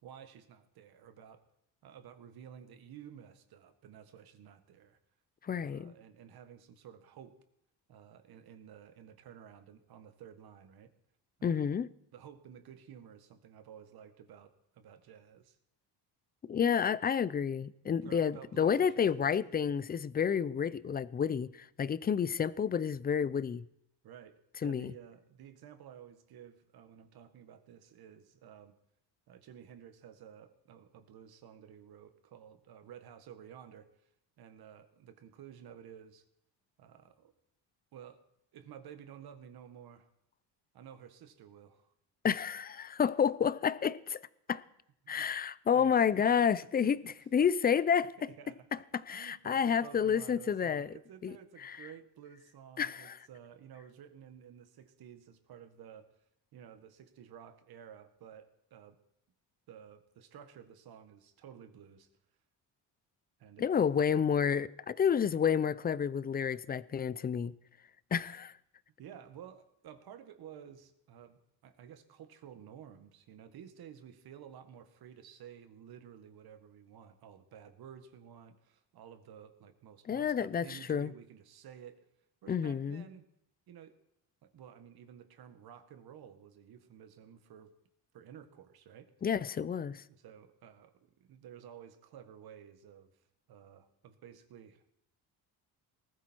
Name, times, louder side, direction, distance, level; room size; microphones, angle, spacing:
voice 1, 0.0-1.4 1.8-5.0 5.5-7.4 7.9-10.9 11.4-11.6 12.1-15.6 18.0-19.7 24.0-28.7 29.3-34.1 34.4-36.2 36.8-37.3 37.9-38.2 38.5-40.1 40.7-41.9 45.0-45.3 45.7-46.0 46.8-47.1 48.3-56.2 56.5-59.0 59.7-62.1 63.4-63.7 69.0-82.0 82.4-83.2 83.7-83.9 84.4-87.7 88.1-89.1 90.1-93.2 93.5-94.8, right 9 dB, 60° right, 1.7 m, -53 dB
voice 2, 5.4-5.9 11.4-11.9 16.4-23.6 24.6-24.9 42.2-44.2 44.5-44.6 45.1-48.3 49.1-50.9 51.2-51.3 51.6-51.9 52.8-53.2 63.6-67.5 68.1-68.5 80.1-81.1 82.5-83.0 89.2-90.0, left 7 dB, 25° left, 0.5 m, -30 dB
19.0 x 13.5 x 4.5 m
cardioid pair, 120°, 42 cm